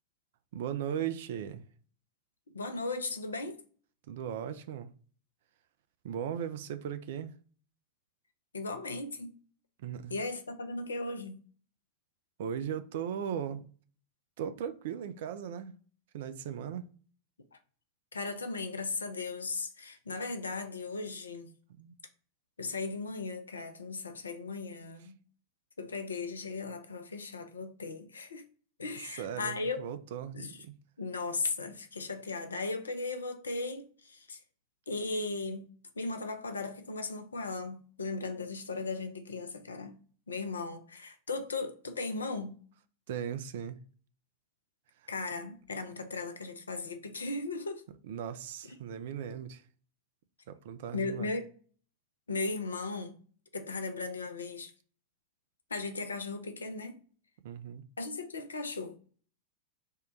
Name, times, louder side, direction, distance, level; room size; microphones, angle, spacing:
voice 1, 0.5-1.6 4.1-4.9 6.0-7.3 9.8-10.2 12.4-13.7 14.4-15.8 16.1-16.8 21.8-21.9 29.2-30.7 43.1-43.8 48.1-49.6 50.5-51.3 57.4-57.8, right 8 dB, 55° right, 0.3 m, -37 dB
voice 2, 2.5-3.6 8.5-9.3 10.1-11.4 17.5-17.6 18.1-21.5 22.6-25.2 25.8-28.4 28.8-29.8 30.3-30.6 31.0-34.4 34.9-40.0 40.3-42.6 45.1-47.8 48.7-48.8 50.9-51.5 52.3-53.2 53.5-54.7 55.7-57.0 58.0-59.0, left 3 dB, 75° left, 0.5 m, -37 dB
3.6 x 2.2 x 4.0 m
figure-of-eight pair, 90°, 0 cm